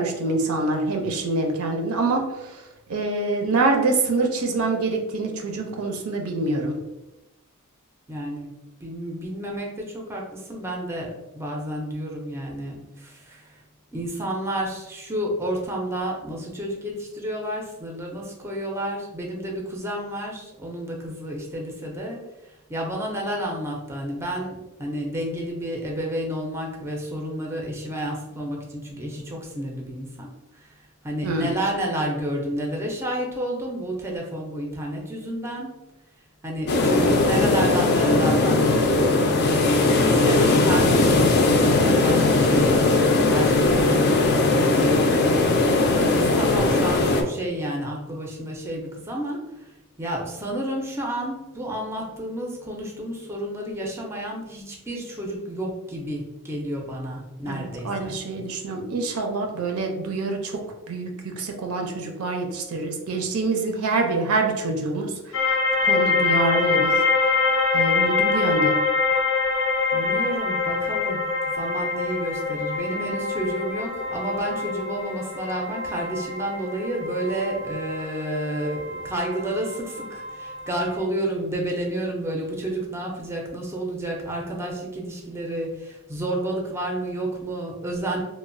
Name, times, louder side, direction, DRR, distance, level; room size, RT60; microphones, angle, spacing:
voice 1, 0.0-2.3 2.9-6.8 31.2-31.5 57.5-60.6 60.9-65.1 65.8-67.0 67.7-68.8, right 3 dB, 80° right, 3 dB, 0.5 m, -25 dB
voice 2, 8.1-8.5 8.8-13.6 13.9-22.2 22.7-30.7 31.0-35.8 36.4-49.7 50.0-58.2 69.9-71.2 71.5-88.2, right 1 dB, 10° right, -1 dB, 0.4 m, -30 dB
sound 1, 36.7-47.2, left 2 dB, 50° left, 0.4 m, -19 dB
sound 2, 65.3-81.0, left 4 dB, 90° left, 0.7 m, -25 dB
3.0 x 2.0 x 2.5 m, 0.98 s
head